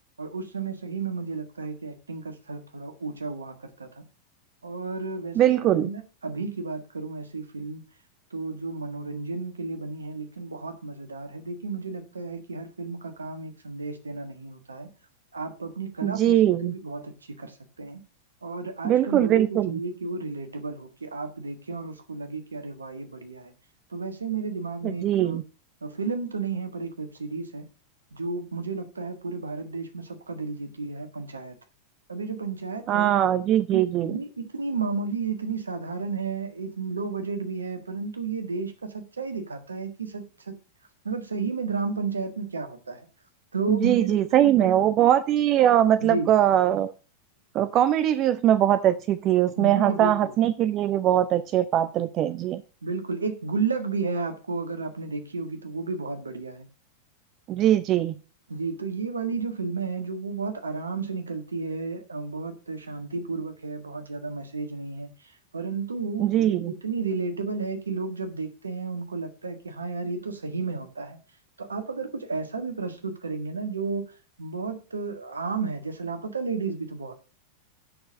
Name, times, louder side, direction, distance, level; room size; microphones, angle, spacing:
voice 1, 0.2-4.1 4.6-7.8 8.3-14.9 15.3-18.0 18.4-23.5 23.9-25.4 25.8-27.7 28.1-31.5 32.1-33.1 33.7-40.6 41.0-43.1 43.5-44.8 46.0-46.3 49.6-50.3 52.8-56.7 58.5-71.2 71.6-74.1 74.4-77.1, right 4 dB, 75° right, 1.5 m, -32 dB
voice 2, 5.4-5.9 16.0-16.7 18.8-19.7 24.8-25.4 32.9-34.1 43.7-46.9 47.5-52.6 57.5-58.1 66.2-66.7, right 11 dB, 35° right, 0.5 m, -21 dB
7.8 x 6.3 x 6.5 m
figure-of-eight pair, 90°, 0 cm